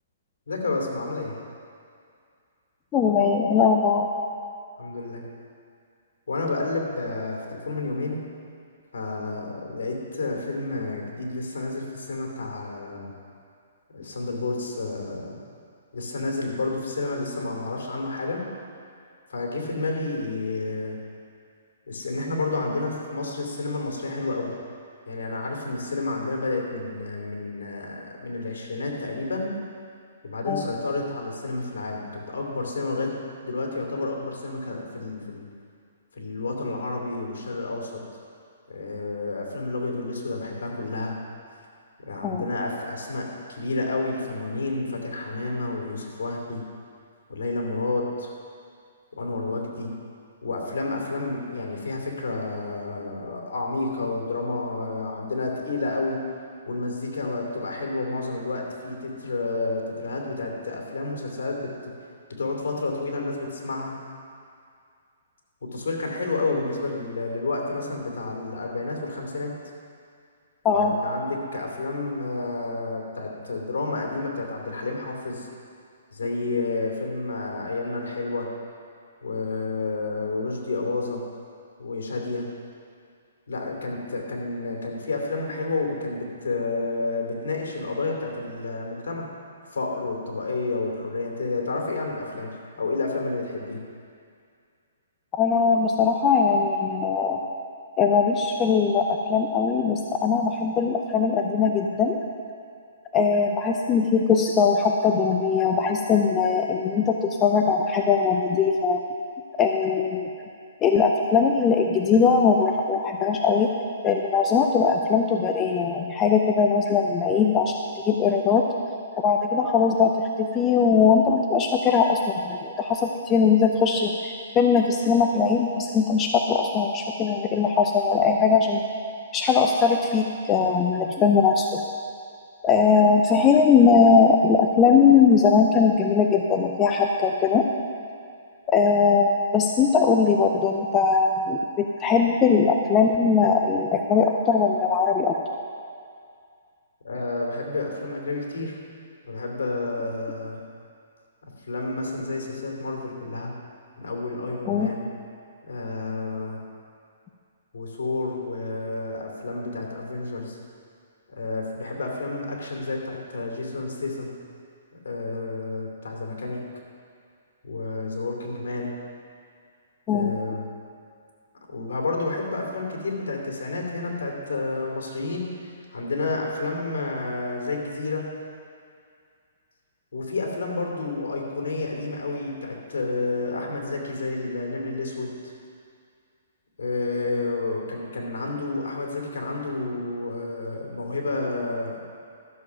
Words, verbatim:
ازيك يا باسم عامل ايه؟ تمام، لا لا. الحمد لله. وانا بقلب آه، في التليفون من يومين، فلقيت آه، فيلم آه، جديد لسه نازل في السينما بتاع الثاندر بولتس. لسه نازل برضه في السينما، لسه ما معرفش عنه حاجة. فجه في دماغي آه، بس ان احنا برضه عندنا في مصر السينما المصرية حلوة قوي. يعني انا عارف ان السينما عندنا بدأت من آه، من آه، من العشرينات تقريبا، وبعدين سيطرت على السينما في العالم، بقت اكبر سينما لغاية دلوقتي، يعتبر اكبر سينما ك- في ال- في في الوطن العربي والشرق الأوسط. آه، أفلام الأبيض والأسود أنا بحبها كلها. آه. عندنا أف- أسماء كبيرة قوي للفنانين، فاتن حمامة ويوسف وهبي وليلى مراد وأنور وجدي. وأفلام أفلام يعني فيها فكرة عميقة ودراما عندنا تقيلة قوي. والمزيكا بتبقى حلوة معظم الوقت، في تتر تترهات بتاعت أفلام ومسلسلات بت بتقعد فترة طويلة الناس بتسمعها. والتصوير كان حلو قوي بالنسبة لل- للوقت مثلا بتاع الأربعينات والخمسينات. يعني انت اه. عندك أفلام آه، بتاعت دراما قديمة بتاعت عبد الحليم حافظ، زي فيلم آه، أيامنا الحلوة و- ورشدي أباظة وشادية. لا كانت كان كان في أفلام حلوة، وكانت بت آه، بتناقش القضايا بتاعت المجتمع، الفقر والطبقية والحرية. انت تعرفي ايه عن الأفلام، أو ايه الأفلام اللي بتحبيها؟ انا بصراحه يعني آه، ماليش في الافلام قوي، بس انا بحب الافلام القديمه جدا. أه بحس ان في قصه وحتى دراميه، وبحس ان ان انت بتتفرج على حاجه نظيفه. أه الافلام الجديده ما بروح- ما بحبهاش قوي، لان معظمها بتبقى افلام تجاريه، يعني حاجه كده نازله للعيد عشان تجيب ايرادات، وبعد كده خلاص بقى تختفي وانت ما تبقاش فاكرها اصلا. يعني ده حصل كتير ان انت تخش فيلم في السينما في العيد بس انت مش فاكره اصلا، ومش فاكر ايه اللي حصل ولا اي حاجه، عشان مفيش حاجه اثرت فيك آه، من الفيلم نفسه. آه، في حين ان آه، الافلام زمان كانت جميله جدا وفيها حبكه وكده. آه بس انت قول لي برضه، انت بتحب الافلام الاجنبي اكتر ولا العربي اكتر؟ أه بحب أفلام أجنبي كتير. بحب آه، افلام مثلا زي سلسله مارفل كلها، من اول ايرون مم. مان آه وثور وافلام بتاعت افنجرز. آه بحب افلام اكشن زي بتاعت جيسون ستيسم، آه بتاع ذا ميكانيك وذا وركينج مان. مم. آه وبرضه بحب افلام كتير بتاعت التسعينات هنا بتاعت آه مصريين. عندنا افلام آه زي الجزيره، وفي افلام برضو ايقونيه قديمه قوي بتاعت آه، احمد زكي زي النمر الاسود. آه، كان كان عنده احمد زكي كان عنده آه، موهبه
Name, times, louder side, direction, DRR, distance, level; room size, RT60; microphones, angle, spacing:
voice 1, 0.5-1.3 4.8-5.2 6.3-8.2 8.9-13.1 13.9-15.4 15.9-18.4 19.3-21.0 21.9-24.5 25.1-29.5 30.2-33.1 33.4-35.5 36.1-38.0 38.7-41.1 42.0-46.6 47.3-48.3 49.1-49.9 50.4-56.2 56.7-61.9 62.4-64.0 65.6-69.5 70.7-75.5 76.1-78.5 79.2-81.2 81.8-82.5 83.5-89.3 89.7-92.5 92.8-93.8 147.0-148.8 149.2-150.6 151.6-153.5 154.0-155.1 155.6-156.6 157.7-160.6 161.3-164.3 165.0-166.6 167.6-168.9 170.1-170.7 171.7-178.3 180.1-185.5 186.8-192.0, left 3 dB, 80° left, 0 dB, 2.6 m, -30 dB
voice 2, 2.9-4.1 30.5-30.6 42.2-42.4 70.6-71.0 95.4-97.4 98.0-102.2 103.1-109.0 109.6-110.3 110.8-113.7 114.0-117.8 118.1-118.6 119.2-128.8 129.3-131.8 132.6-137.6 138.7-145.5 154.6-154.9 170.1-170.4, left 5 dB, 20° left, 2 dB, 0.5 m, -20 dB
13.0 x 6.8 x 5.8 m, 2.3 s
hypercardioid pair, 160°, 0 cm